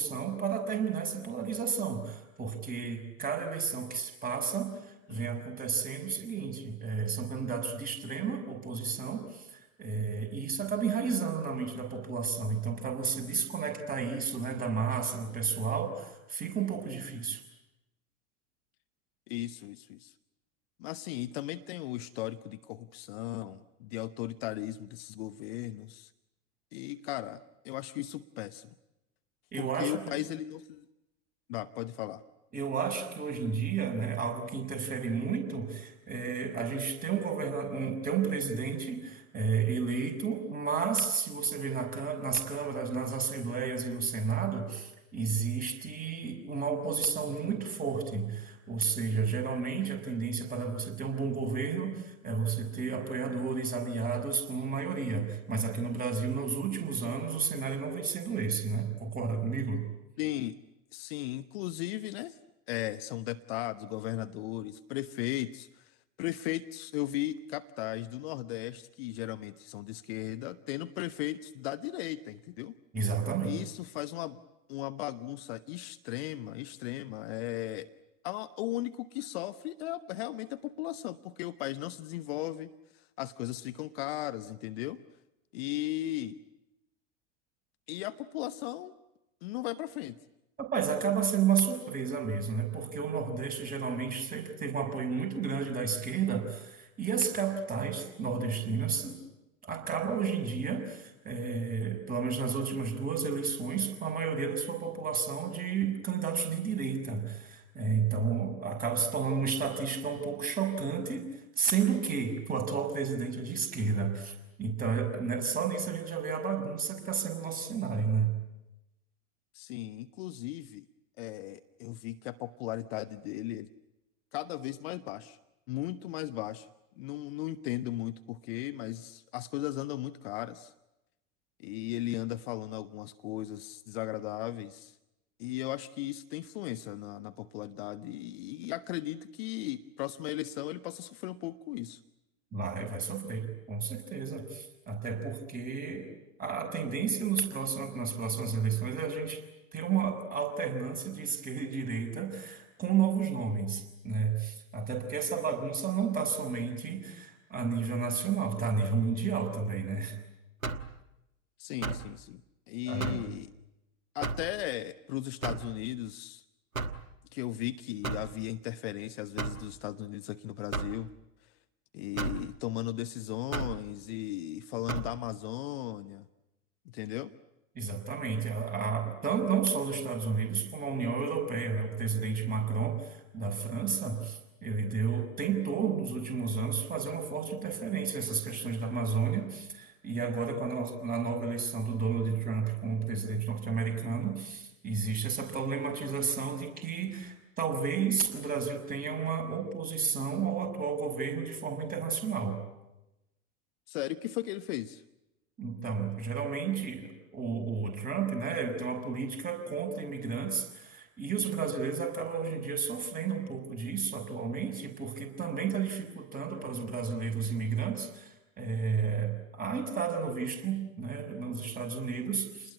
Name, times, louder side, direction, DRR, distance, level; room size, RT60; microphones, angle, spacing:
voice 1, 0.0-17.4 29.5-29.9 32.5-59.8 72.9-73.5 90.7-99.2 99.6-118.3 142.5-146.1 146.4-149.4 149.7-160.2 162.9-163.2 177.7-202.6 205.6-222.7, right 6 dB, 20° right, 3 dB, 6.1 m, -32 dB
voice 2, 19.3-20.1 20.8-26.1 26.7-27.4 27.6-28.7 29.5-30.8 31.5-32.2 60.2-60.5 60.9-62.4 62.7-65.9 66.2-72.8 73.4-74.4 74.7-77.9 78.2-85.0 85.5-86.4 87.9-88.9 89.4-90.2 119.5-120.8 121.2-123.7 124.3-125.4 125.7-126.7 127.0-130.7 131.6-135.0 135.4-142.0 161.6-162.4 162.7-163.5 164.1-166.4 167.3-171.1 171.9-176.3 176.9-177.3 203.9-205.0, left 15 dB, 50° left, 13 dB, 1.0 m, -36 dB
sound 1, 160.6-160.9 161.8-162.1 163.0-163.3 164.2-164.5 165.4-165.7 166.8-167.0 168.0-168.3 169.4-169.6 170.7-171.0 172.2-172.4 173.5-173.8 174.9-175.1, right 3 dB, 85° right, 1.4 m, -33 dB
29.0 x 20.5 x 9.8 m, 0.94 s
figure-of-eight pair, 85°, 40 cm